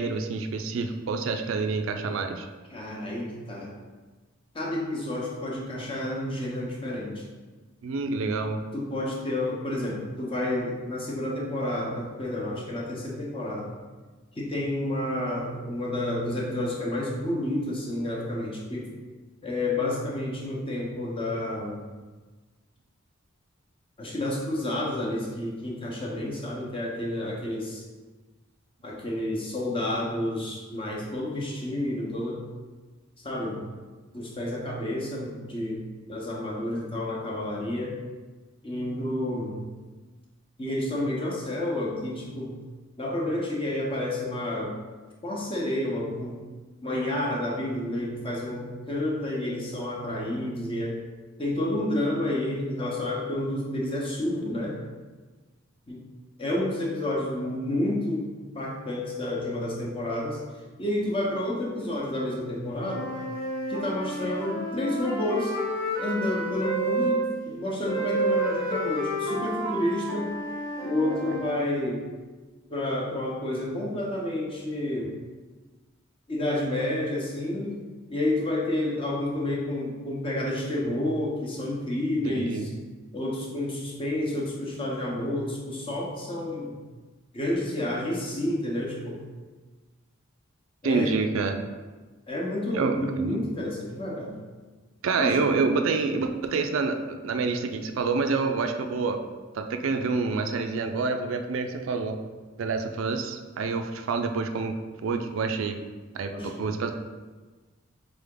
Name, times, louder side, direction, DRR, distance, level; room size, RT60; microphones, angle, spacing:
voice 1, 0.0-2.5 7.8-8.6 71.3-71.4 82.2-82.7 90.8-91.6 92.7-93.3 95.0-99.2 99.5-102.2 102.6-104.8 105.0-105.8 106.1-106.9, right 4 dB, 75° right, 6 dB, 0.4 m, -27 dB
voice 2, 2.7-3.7 4.5-7.2 8.7-13.7 14.3-18.9 19.4-21.8 24.0-27.8 28.8-32.4 33.2-33.6 34.1-38.0 38.6-39.7 40.6-42.6 43.0-44.8 45.2-46.4 46.8-51.0 51.4-54.8 55.9-56.0 56.4-58.3 58.5-60.4 60.8-63.1 63.7-65.6 66.0-70.3 70.8-72.1 72.7-75.1 76.3-77.8 78.1-82.7 83.1-86.8 87.3-89.2 90.8-91.2 92.3-94.4 95.2-95.5 106.3-106.7, left 1 dB, 25° left, -3 dB, 0.8 m, -30 dB
Wind instrument woodwind instrument, 62.7-67.2 67.8-71.5, right 1 dB, 65° left, 1.3 m, -30 dB
3.7 x 3.5 x 3.7 m, 1.3 s
head